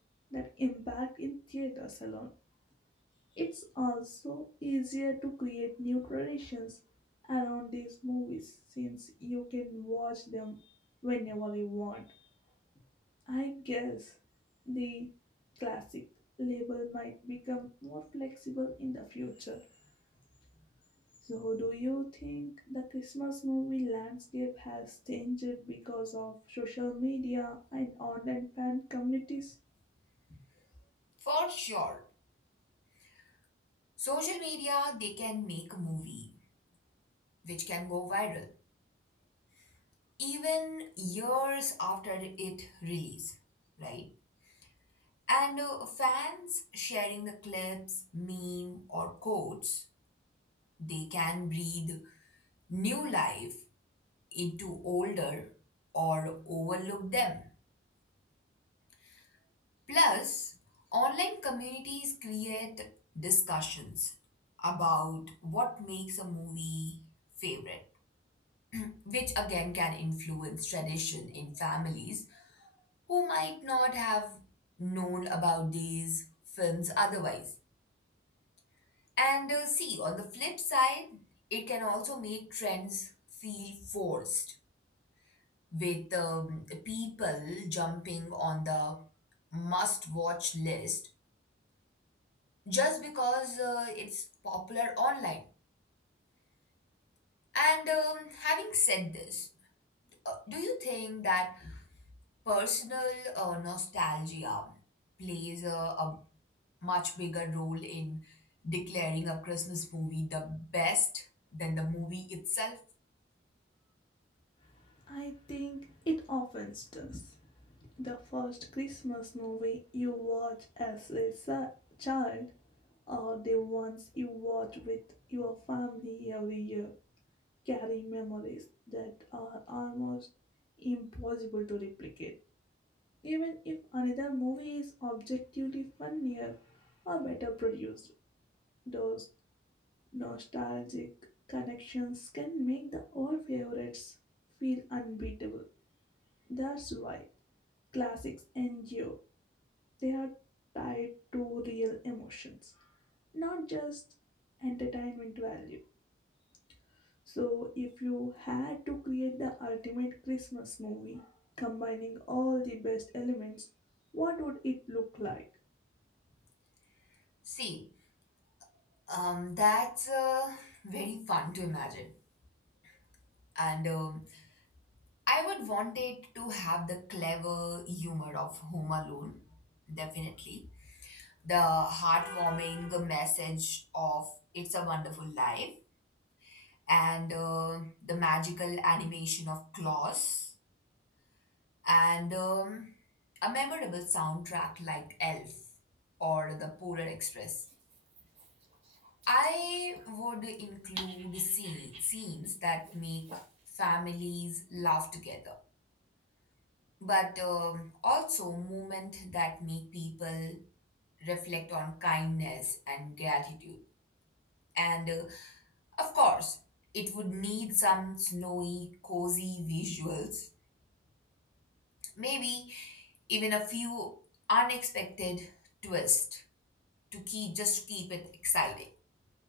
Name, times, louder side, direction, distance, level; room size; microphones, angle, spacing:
voice 1, 0.3-2.3 3.4-6.7 7.3-10.6 11.0-12.2 13.3-14.1 14.7-15.1 15.6-16.0 16.4-19.6 21.2-29.5 30.3-30.4 115.1-115.8 116.1-117.3 118.0-121.7 122.0-122.5 123.1-125.0 125.3-126.9 127.7-130.3 130.8-132.3 133.2-136.5 137.1-138.0 138.9-139.2 140.1-141.1 141.5-144.1 144.6-145.6 146.5-147.2 147.9-149.1 150.0-150.3 150.7-152.9 153.3-154.0 154.6-155.8 157.3-161.3 161.6-163.7 164.1-165.4, equal, 25° left, 0.5 m, -37 dB
voice 2, 31.3-32.0 34.0-36.3 37.4-38.5 40.2-43.3 43.8-44.1 45.3-49.8 50.8-52.0 52.7-53.6 54.3-55.5 55.9-57.5 59.9-60.5 60.9-64.1 64.6-67.0 67.4-67.8 68.7-72.4 73.1-74.4 74.8-76.2 76.6-77.5 79.2-81.2 81.5-83.1 83.4-84.4 85.7-89.1 89.5-91.0 92.7-95.5 97.5-99.5 100.2-101.8 102.5-104.8 105.2-106.2 106.8-108.3 108.6-111.2 111.5-112.8 167.5-167.9 169.1-172.1 173.6-174.5 175.3-179.4 179.9-180.6 180.9-185.7 186.4-190.5 191.8-192.9 193.4-195.6 196.2-197.6 199.3-203.4 203.8-205.6 207.0-210.6 211.2-213.8 214.7-215.6 216.0-216.6 216.9-220.5 222.2-224.2 224.5-225.5 225.8-226.4 227.1-228.9, left 2 dB, 75° left, 0.7 m, -33 dB
Dog, 197.5-203.7, right 2 dB, 35° right, 0.6 m, -51 dB
2.6 x 2.6 x 2.2 m
head